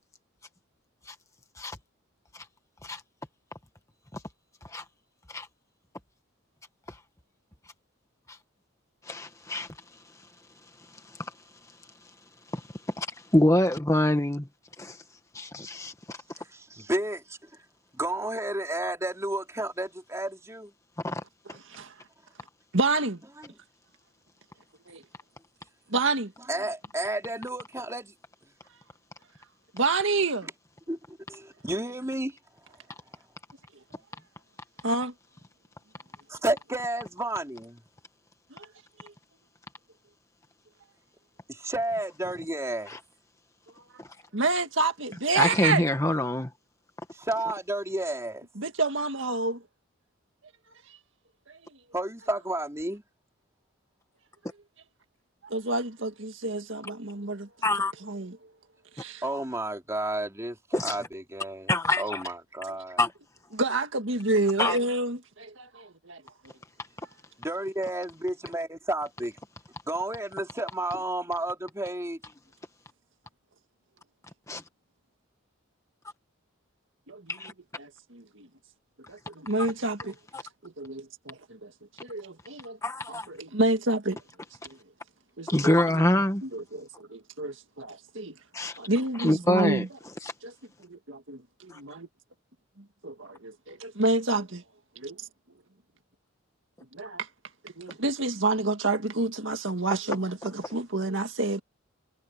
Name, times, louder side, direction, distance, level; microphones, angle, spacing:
voice 1, 9.0-9.7 11.0-11.3 12.5-12.7 12.9-13.1 13.3-14.5 14.8-15.0 15.3-16.2 21.0-21.2 42.9-43.0 45.3-46.5 57.6-57.9 59.2-59.4 60.7-61.0 61.7-62.2 63.0-63.1 64.6-64.8 74.5-74.6 77.3-77.5 80.3-80.4 82.8-83.3 85.5-86.4 88.5-88.8 89.2-89.8 90.2-90.3 91.7-91.8, left 1 dB, 15° left, 1.6 m, -25 dB
voice 2, 16.5-17.4 18.0-20.7 23.4-23.5 26.5-28.1 30.9-32.4 36.3-37.8 41.5-43.0 47.1-48.5 51.9-53.0 59.2-61.7 62.0-63.0 67.4-69.4 69.9-72.2, right 1 dB, 15° right, 4.2 m, -31 dB
voice 3, 22.7-23.2 24.9-25.0 25.9-26.3 29.7-30.5 34.8-35.1 38.5-38.7 39.0-39.1 44.3-45.8 48.6-49.6 55.4-57.5 58.1-58.4 59.0-59.2 62.7-62.8 63.5-66.2 77.1-77.3 77.8-78.5 79.1-80.1 80.6-81.7 82.0-82.8 83.1-84.2 84.6-84.8 85.4-86.0 86.4-88.4 88.8-89.9 90.4-90.5 90.8-92.1 93.0-94.6 95.0-95.3 96.9-97.3 97.6-101.6, right 2 dB, 65° right, 2.0 m, -29 dB
head